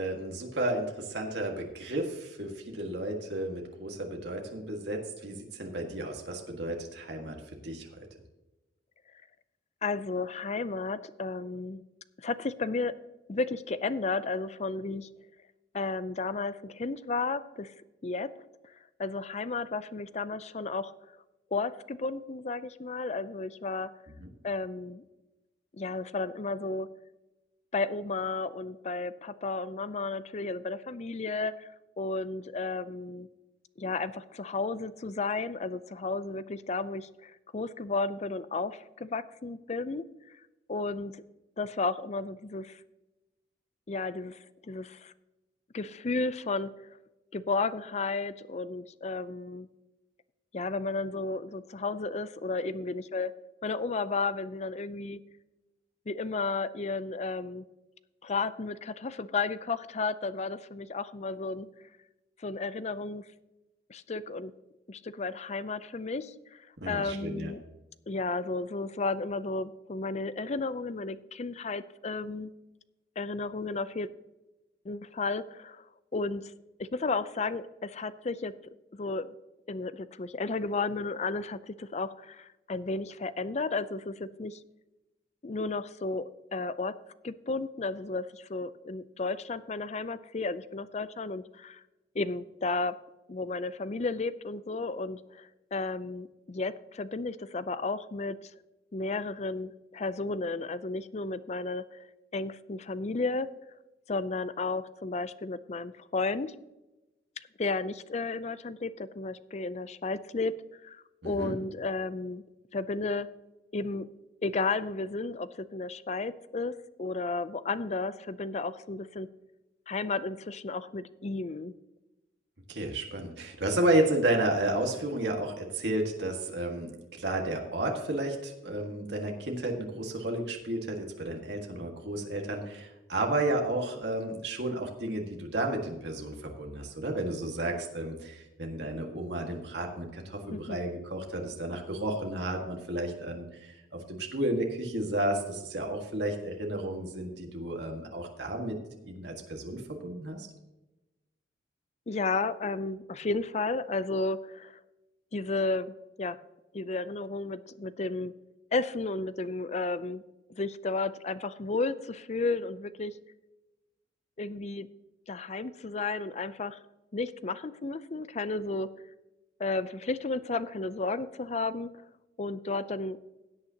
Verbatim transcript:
'N super interessanter Begriff, für viele Leute mit großer Bedeutung besetzt. Wie sieht's denn bei dir aus? Was bedeutet Heimat für dich heute? Also Heimat, ähm, es hat sich bei mir wirklich geändert, also von wie ich, ähm, damals 'n Kind war bis jetzt. Also Heimat war für mich damals schon auch ortsgebunden, sage ich mal. Also ich war, Mhm. ähm ja, das war dann immer so bei Oma und bei Papa und Mama natürlich, also bei der Familie und, ähm, ja, einfach zu Hause zu sein, also zu Hause wirklich da, wo ich groß geworden bin und aufgewachsen bin. Und das war auch immer so dieses ja, dieses dieses Gefühl von Geborgenheit und, ähm, ja, wenn man dann so so zu Hause ist oder eben wenn ich bei meiner Oma war, wenn sie dann irgendwie wie immer ihren, ähm, Braten mit Kartoffelbrei gekocht hat, dann war das für mich auch immer so 'n so 'n Erinnerungsstück und 'n Stück weit Heimat für mich. Ja, schön, ja. Ähm, ja, so so es waren immer so so meine Erinnerungen, meine Kindheits ähm, Erinnerungen auf jeden Fall. Und ich muss aber auch sagen, es hat sich jetzt so in jetzt, wo ich älter geworden bin und alles, hat sich das auch ein wenig verändert. Also, es ist jetzt nicht nur noch so, äh, ortsgebunden, also so, dass ich so in Deutschland meine Heimat sehe. Also, ich bin aus Deutschland und eben da, wo meine Familie lebt und so. Und, ähm, jetzt verbinde ich das aber auch mit mehreren Personen, also nicht nur mit meiner engsten Familie, sondern auch zum Beispiel mit meinem Freund, der nicht, äh, in Deutschland lebt, der zum Beispiel in der Schweiz lebt und, Mhm. ähm, verbinde eben, egal wo wir sind, ob's jetzt in der Schweiz ist oder woanders, verbinde auch so 'n bisschen Heimat inzwischen auch mit ihm. Okay, spannend. Du hast aber jetzt in deiner, äh, Ausführung ja auch erzählt, dass, ähm, klar, der Ort vielleicht, ähm, deiner Kindheit 'ne große Rolle gespielt hat, jetzt bei deinen Eltern oder Großeltern, aber ja auch, ähm, schon auch Dinge, die du da mit den Personen verbunden hast, oder? Wenn du so sagst, ähm, wenn deine Oma den Braten mit Mhm. Kartoffelbrei gekocht hat, es danach gerochen hat, man vielleicht an auf dem Stuhl in der Küche saß, dass es ja auch vielleicht Erinnerungen sind, die du, ähm, auch da mit ihnen als Person verbunden hast? Ja, ähm, auf jeden Fall. Also, diese ja, diese Erinnerung mit mit dem Essen und mit dem, ähm, sich dort einfach wohlzufühlen und wirklich irgendwie daheim zu sein und einfach nichts machen zu müssen, keine so, äh, Verpflichtungen zu haben, keine Sorgen zu haben und dort dann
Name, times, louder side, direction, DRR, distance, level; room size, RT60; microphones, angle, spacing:
voice 1, 0.0-7.4 7.6-7.9 24.2-24.3 66.8-67.5 111.2-111.6 122.7-148.8 149.0-150.5, right 1 dB, 65° right, 1 dB, 1.7 m, -32 dB
voice 2, 9.8-11.8 12.2-13.0 13.3-15.1 15.7-17.7 18.0-18.3 18.6-18.7 19.0-20.9 21.5-23.9 24.4-25.0 25.8-26.9 27.7-31.7 32.0-33.3 33.8-40.0 40.7-41.2 41.6-42.8 43.9-45.1 45.7-46.7 47.3-49.7 50.5-53.3 53.6-55.2 56.1-57.6 58.2-61.7 62.4-63.2 63.9-64.5 64.9-67.6 68.1-72.5 73.2-74.1 74.8-75.8 76.1-76.5 76.8-78.5 78.9-79.3 79.7-84.6 85.4-86.9 87.2-91.8 92.1-93.0 93.3-98.4 98.9-102.0 102.3-103.5 104.1-106.5 107.6-110.5 110.8-112.4 112.7-113.3 113.7-114.1 114.4-119.3 119.9-121.7 140.5-140.8 152.1-154.8 155.3-156.4 156.7-158.3 158.7-160.2 160.6-163.2 164.4-164.9 165.3-166.8 167.1-168.9 169.6-171.9 172.4-173.2, left 3 dB, 35° left, 15 dB, 0.5 m, -33 dB
16.5 x 8.7 x 2.9 m, 1.0 s
head